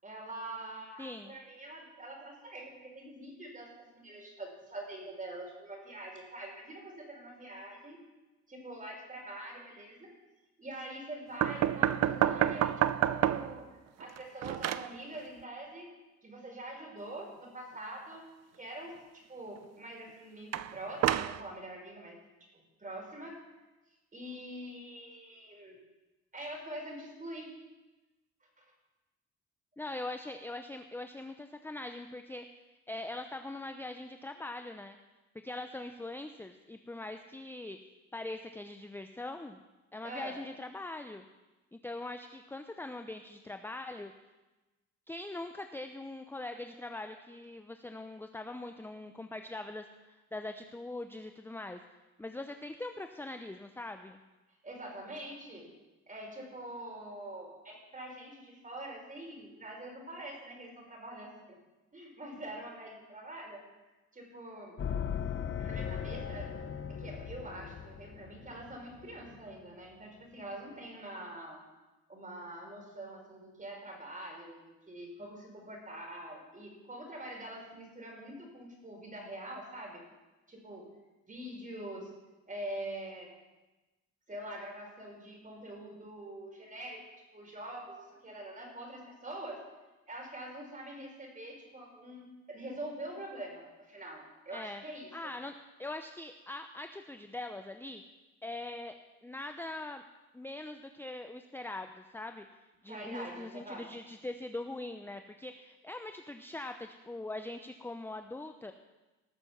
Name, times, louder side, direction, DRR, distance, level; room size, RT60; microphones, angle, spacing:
voice 1, 0.0-8.0 8.5-10.1 10.6-13.7 14.0-15.9 16.2-18.2 18.5-22.2 22.5-23.4 24.1-25.8 26.3-27.5 28.6-28.7 40.0-40.4 54.6-55.7 56.1-61.6 61.9-63.6 64.1-64.8 65.6-66.5 66.9-71.6 72.1-80.0 80.5-80.8 81.3-82.1 82.5-83.3 84.3-87.0 87.3-89.6 90.1-95.1 102.9-103.9, right 1 dB, 25° right, 0 dB, 5.2 m, -44 dB
voice 2, 1.0-1.3 29.8-32.5 32.9-35.0 35.4-37.8 38.1-39.6 39.9-41.2 41.7-44.1 45.1-51.8 52.2-54.2 94.5-94.8 95.1-95.5 95.8-98.0 98.4-99.0 99.2-100.0 100.3-102.4 102.8-108.7, left 2 dB, 5° left, 7 dB, 0.6 m, -42 dB
sound 1, 11.4-13.6 14.0-14.9 20.5-21.4, right 11 dB, 60° right, 0.5 m, -29 dB
sound 2, 64.8-69.5, left 8 dB, 40° left, 0.8 m, -38 dB
19.5 x 6.8 x 5.9 m, 1.1 s
cardioid pair, 90°, 30 cm